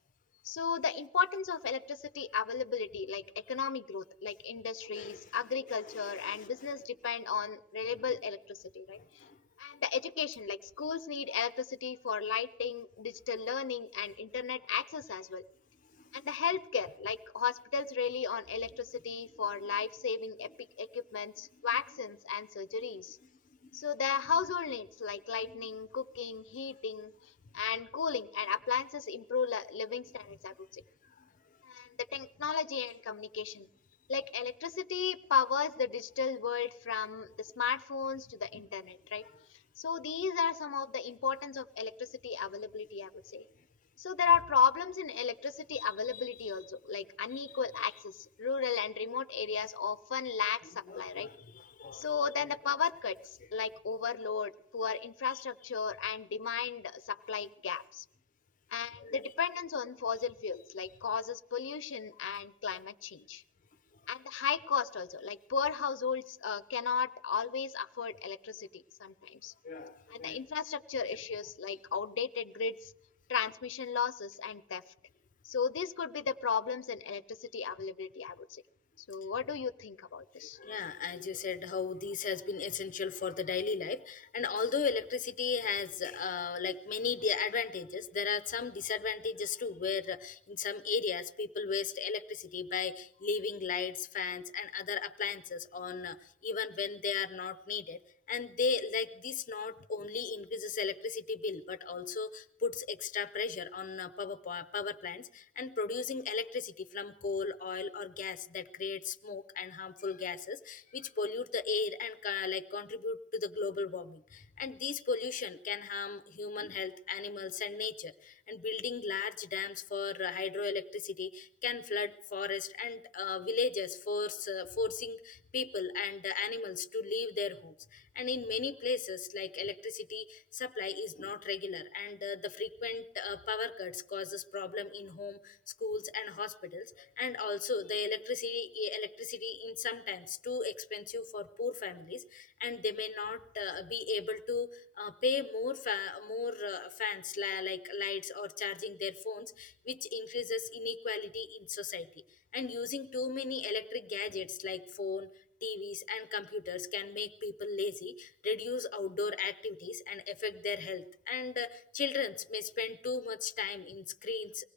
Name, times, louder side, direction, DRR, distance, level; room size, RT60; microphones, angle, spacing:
voice 1, 0.4-9.0 9.6-15.4 16.1-20.5 20.8-23.2 23.7-27.1 27.5-30.8 31.6-33.7 34.1-39.2 39.8-43.5 44.0-48.1 48.4-51.3 51.9-53.2 53.5-58.0 58.7-63.4 64.1-69.5 70.1-72.9 73.3-74.8 75.4-78.6 79.1-80.6, left 6 dB, 90° left, 15 dB, 0.5 m, -34 dB
voice 2, 4.8-5.2 5.8-6.5 9.0-9.4 15.9-16.3 26.7-26.8 31.2-31.3 45.7-46.5 47.3-47.5 50.9-52.2 59.0-59.2 69.6-70.5 80.4-98.0 98.3-152.1 152.5-155.3 155.6-164.6, left 5 dB, 45° left, 12 dB, 0.6 m, -36 dB
23.5 x 18.0 x 3.4 m, 0.69 s
head